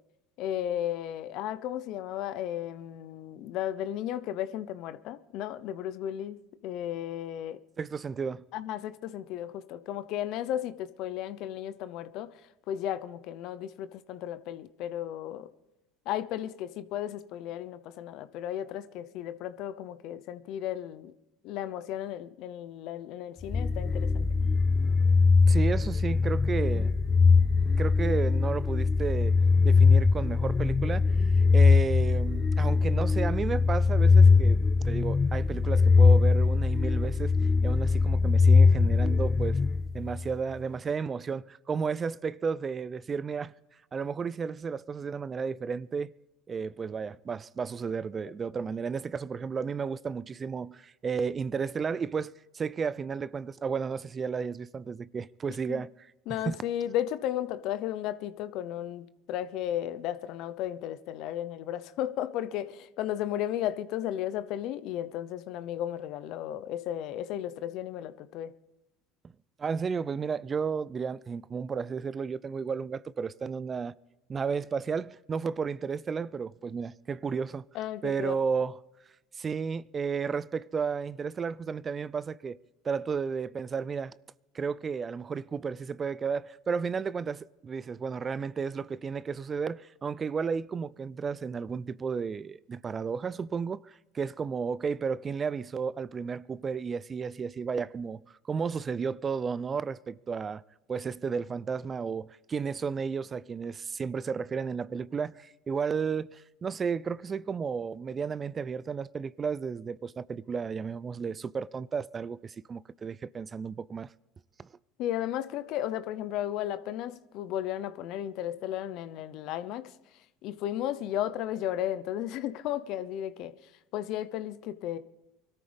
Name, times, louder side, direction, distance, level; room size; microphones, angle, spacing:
voice 1, 0.4-7.6 8.5-12.4 12.7-15.5 16.1-21.1 21.4-24.3 55.7-55.8 56.3-68.5 77.7-78.4 115.0-119.9 120.4-125.0, left 11 dB, 60° left, 0.8 m, -34 dB
voice 2, 7.8-8.4 25.5-26.9 27.8-29.3 29.6-37.3 37.6-39.6 39.9-43.5 43.9-46.1 46.5-55.9 56.5-56.6 69.6-73.9 74.3-77.6 78.0-78.8 79.4-82.6 82.8-84.1 84.5-98.2 98.5-100.6 100.9-114.1 114.6-114.7, right 5 dB, 30° right, 0.5 m, -33 dB
sound 1, 23.4-40.3, left 4 dB, 30° left, 0.6 m, -22 dB
24.0 x 13.5 x 3.5 m
hypercardioid pair, 75°, 0 cm